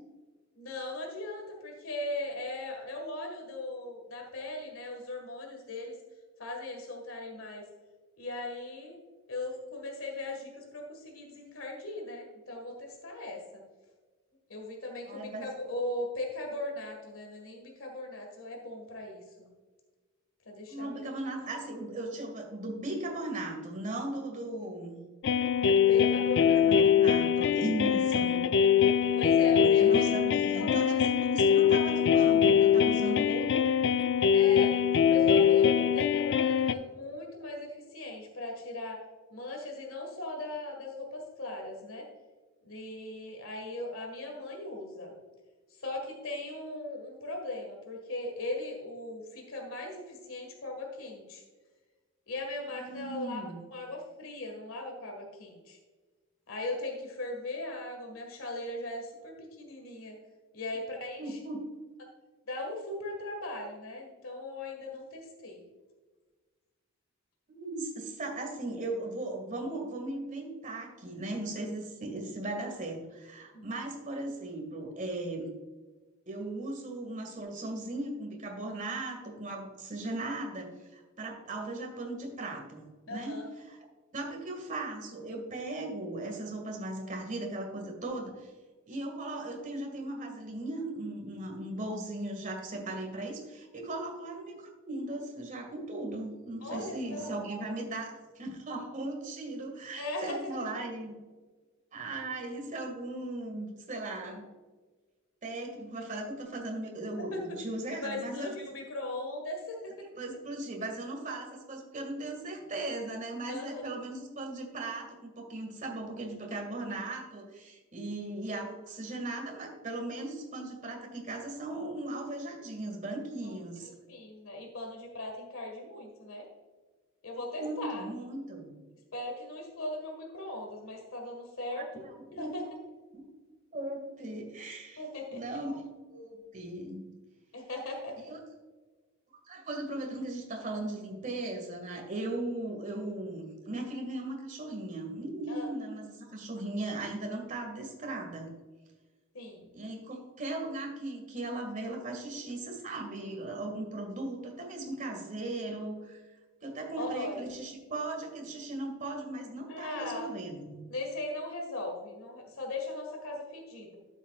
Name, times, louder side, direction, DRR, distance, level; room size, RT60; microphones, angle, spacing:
voice 1, 0.6-6.0 6.4-7.6 8.2-9.0 9.3-13.6 14.5-19.5 20.5-21.1 25.7-26.7 29.1-30.1 30.5-31.0 34.3-34.8 35.1-39.0 39.3-42.1 42.6-45.1 45.8-51.4 52.3-53.4 53.7-55.8 56.5-60.2 60.5-61.4 62.5-65.6 73.5-73.7 83.1-83.4 96.6-97.4 100.0-100.5 107.2-107.6 107.9-110.1 113.5-113.8 123.4-126.5 127.2-128.1 129.1-131.9 132.3-132.7 135.0-135.4 137.5-138.3 145.5-145.7 149.3-149.6 157.0-157.5 159.7-160.4 160.9-164.0, left 2 dB, 90° left, 2 dB, 1.7 m, -38 dB
voice 2, 15.0-15.5 20.7-25.0 26.6-28.4 29.7-33.7 52.8-53.6 61.2-61.6 67.5-75.5 76.3-83.4 83.7-83.8 84.1-88.5 88.9-101.1 101.9-104.5 105.4-108.5 110.2-123.9 127.6-128.7 132.0-132.5 133.1-133.2 133.7-135.0 135.3-135.8 136.1-137.0 138.3-138.4 139.5-148.5 149.7-156.2 156.6-160.8, right 2 dB, 40° right, 2 dB, 2.0 m, -37 dB
sound 1, 25.2-36.7, left 8 dB, 60° left, 0.4 m, -23 dB
12.5 x 7.2 x 2.4 m, 1.3 s
head